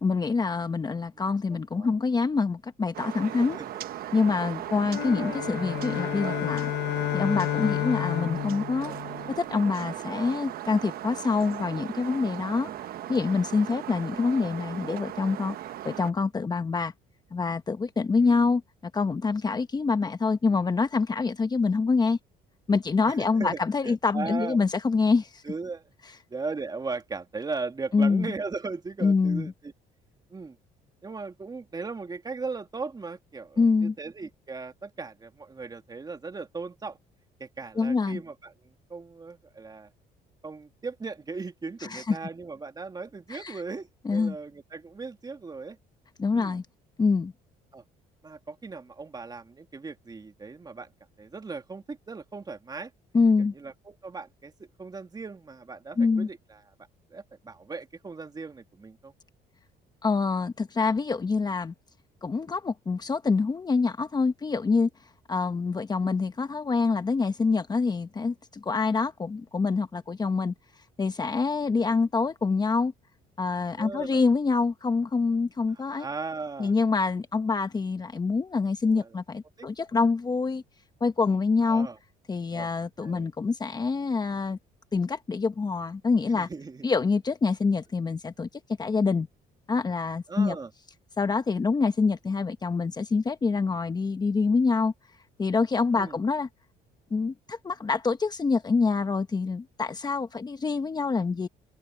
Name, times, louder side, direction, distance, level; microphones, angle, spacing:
voice 1, 0.0-3.6 4.1-6.7 7.1-8.9 9.4-12.7 13.1-15.6 15.8-16.9 17.3-22.2 22.7-25.4 27.9-28.3 29.0-29.5 33.6-33.9 37.8-38.2 41.8-42.2 43.3-43.6 44.0-44.4 46.2-46.6 47.0-47.3 53.1-53.5 56.0-56.3 60.0-61.7 62.2-64.9 65.3-70.5 71.0-72.9 73.4-76.1 76.6-80.6 81.0-81.9 82.3-84.6 84.9-86.5 86.8-88.5 88.8-89.3 89.7-90.6 91.2-94.9 95.4-96.5 97.1-101.5, left 4 dB, 25° left, 1.1 m, -26 dB
voice 2, 1.1-1.9 3.6-3.7 4.9-5.4 8.8-9.0 10.0-10.3 12.5-12.9 18.1-18.5 23.1-24.6 25.4-25.9 26.3-29.7 30.3-30.6 31.0-37.0 37.4-39.9 40.4-45.8 46.3-46.6 47.7-47.8 48.2-50.9 51.2-52.9 53.5-56.6 57.1-59.1 71.8-72.0 73.8-74.2 75.8-76.7 79.0-79.1 79.6-79.7 81.6-82.0 82.5-82.7 83.0-83.3 86.3-86.9 90.3-90.7 95.9-96.2, right 4 dB, 25° right, 2.3 m, -38 dB
sound 1, 2.9-16.1, right 12 dB, 65° right, 1.2 m, -38 dB
sound 2, 4.8-9.6, left 15 dB, 75° left, 1.5 m, -31 dB
cardioid pair, 110°, 17 cm